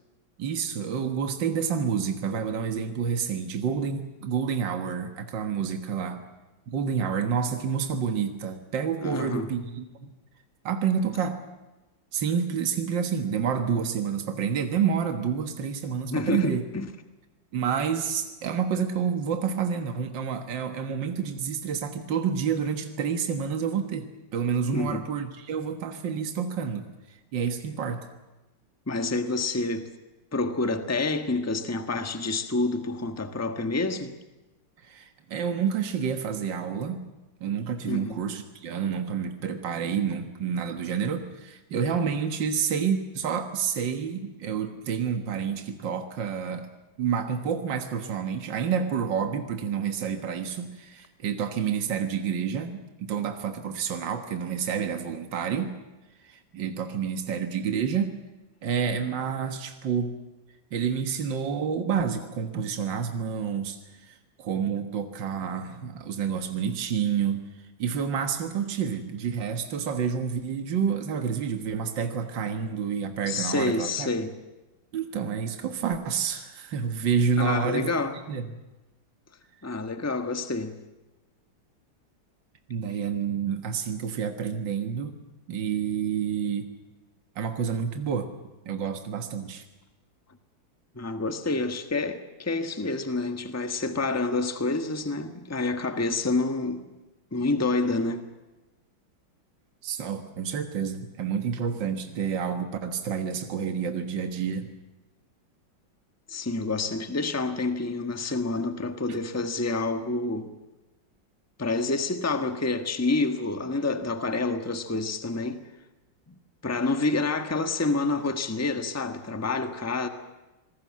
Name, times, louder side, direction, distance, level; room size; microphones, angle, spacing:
voice 1, 0.4-6.2 6.7-10.1 10.6-11.4 12.1-16.6 17.5-28.1 34.8-37.0 37.4-46.7 47.0-55.7 56.2-58.2 58.6-60.1 60.7-67.4 67.8-74.1 74.9-77.9 78.3-78.5 82.7-85.2 85.5-86.7 87.4-88.3 88.7-89.6 99.8-104.7, right 7 dB, 70° right, 2.2 m, -29 dB
voice 2, 9.0-9.5 16.1-16.8 24.7-25.0 28.9-29.9 30.3-34.1 37.9-38.2 73.2-74.3 77.4-78.1 79.6-80.7 90.9-96.8 97.3-98.2 106.3-110.5 111.6-115.6 116.3-116.4 116.6-120.1, left 3 dB, 10° left, 1.2 m, -28 dB
26.0 x 20.0 x 7.5 m
omnidirectional pair, 2.1 m